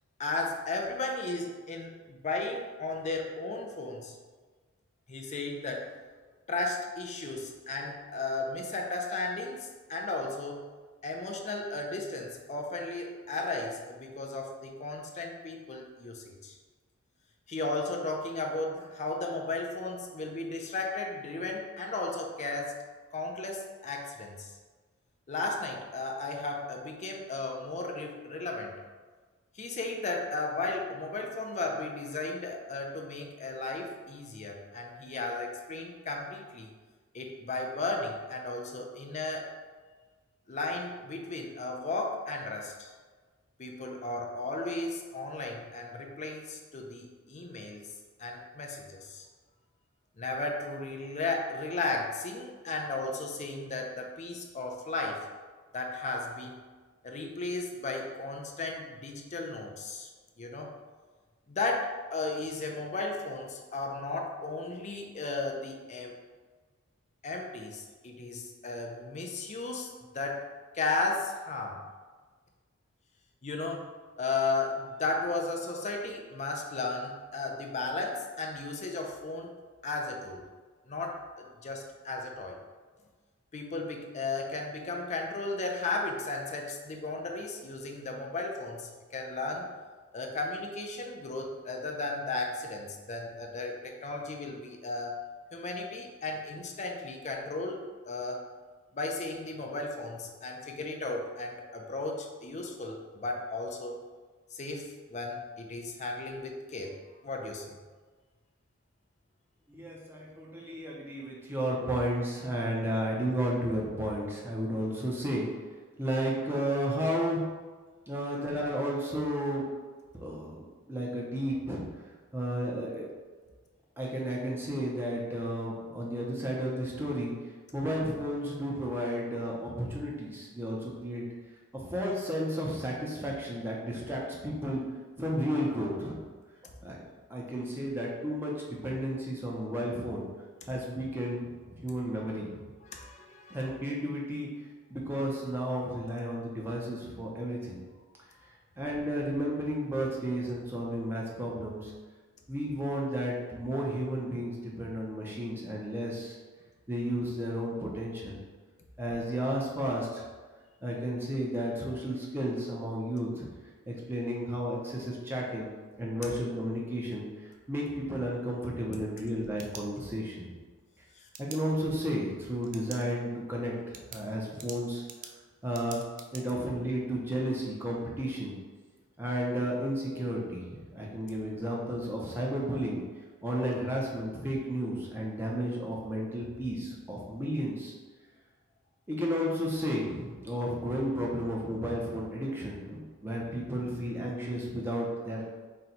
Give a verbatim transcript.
As everyone is in buying on their own phones, he said that trust issues and uh, misunderstandings and also emotional uh, distance often arise because of the constant people usage. He also talking about how the mobile phones will be distracted, driven, and also cast countless accidents. Last night, uh, I have uh, became uh, more re- relevant. He said that uh, while mobile phones were be designed uh, to make a life easier, and he has explained completely it by burning and also in a line between uh, work and rest. People are always online and replies to the emails and messages. Never truly rela- relaxing and also saying that the piece of life that has been replaced by constant digital notes, you know that uh, is a mobile phones are not only uh, the uh, empties, it is a misuse that cause harm. You know, uh, that was a society must learn uh, the balance and usage of phone as a tool, not just as a toy. People be, uh, can become control their habits and sets the boundaries using the mobile phones. Can learn uh, communication growth rather than the accidents. Then uh, the technology will be uh, humanity and instantly control uh, by saying the mobile phones and figure it out and approach useful but also safe when it is handling with care. What do you say? Yes, I totally agree with your points, and uh, adding on to your points, I would also say like uh, how uh, there are also uh, like a deep uh, I can I can say that uh, on the other side of the story, mobile phones do provide uh, opportunities. They also create a false sense of satisfaction that distracts people from real growth. I, I can say that too much dependencies on mobile phone has weakened human memory and creativity because now rely on the devices for everything. And uh, remembering birthdays and solving math problems, we want that more human beings depend on machines and less they use their own potential. As the hours passed, I can say that social skills among youth, explaining how excessive chatting and virtual communication make people uncomfortable in real life conversation. I can also say through design to connect uh, as phones, uh, it often lead to jealousy, competition, and uh, insecurity. I can give examples of cyberbullying, online harassment, fake news, and damage of mental peace of millions. You can also say of growing problem of mobile phone addiction, where people feel anxious without their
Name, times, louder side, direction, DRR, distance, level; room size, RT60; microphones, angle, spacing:
voice 1, 0.2-4.2 5.1-5.9 6.5-10.6 11.0-16.6 17.5-22.7 23.1-24.5 25.3-28.7 29.5-36.7 37.1-39.5 40.5-42.9 43.6-47.8 48.2-49.2 50.2-55.3 55.7-56.6 57.0-60.1 60.4-60.7 61.5-66.1 67.2-70.5 70.7-71.8 73.4-73.8 74.2-79.5 79.8-80.4 80.9-82.6 83.5-89.7 90.1-95.2 95.5-98.4 98.9-104.0 104.5-106.9 107.2-107.8 142.8-143.7 171.2-171.3, left 3 dB, 35° left, 2 dB, 0.5 m, -35 dB
voice 2, 109.7-115.5 116.0-117.4 118.1-119.7 120.1-121.8 122.3-123.1 124.0-127.3 127.7-131.2 131.7-134.8 135.2-136.2 136.8-137.0 137.3-140.3 140.6-142.6 143.5-147.8 148.4-151.9 152.5-156.4 156.9-158.4 159.0-160.2 160.8-163.5 163.9-165.7 166.0-170.5 171.4-175.0 175.6-176.0 176.3-178.6 179.2-183.0 183.4-187.9 189.1-195.4, equal, 10° right, -3 dB, 0.7 m, -33 dB
sound 1, 169.4-170.4 171.3-171.6 172.6-173.1 173.4-173.5 173.9-176.4, right 7 dB, 40° right, 0.3 m, -46 dB
4.3 x 2.3 x 3.9 m, 1.4 s
head